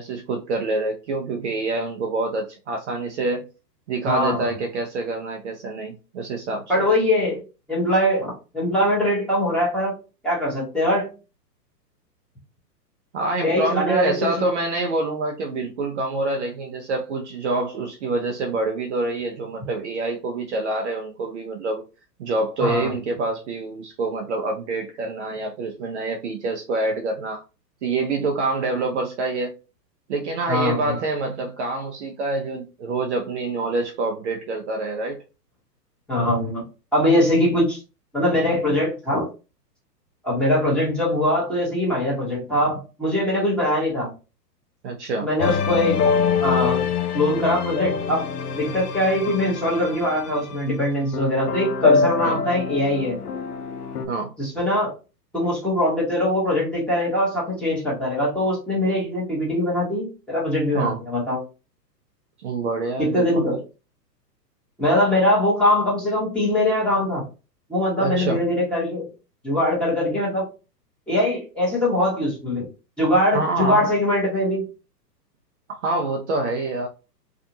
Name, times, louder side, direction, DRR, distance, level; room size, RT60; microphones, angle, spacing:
voice 1, 0.0-3.5 3.9-6.7 13.1-21.8 22.2-27.4 27.8-29.5 30.1-35.2 44.8-45.3 52.2-52.4 54.1-54.3 60.7-61.0 62.4-63.6 68.0-68.5 73.3-73.9 75.7-76.9, right 2 dB, 45° right, 2 dB, 0.5 m, -26 dB
voice 2, 4.1-4.5 6.7-7.4 7.7-9.9 10.2-11.1 13.4-14.4 22.6-22.9 30.5-31.0 36.1-36.6 36.9-37.8 38.1-39.2 40.2-44.1 45.2-46.0 46.4-46.9 47.1-48.2 48.5-53.2 54.4-54.9 55.3-61.4 63.0-63.6 64.8-67.2 67.7-69.1 69.4-70.5 71.1-72.6 73.0-74.6, left 1 dB, ahead, -7 dB, 1.1 m, -22 dB
sound 1, 45.4-50.6 51.1-54.1, left 5 dB, 65° left, 0.7 m, -25 dB
2.7 x 2.4 x 2.6 m, 0.32 s
hypercardioid pair, 125°, 50 cm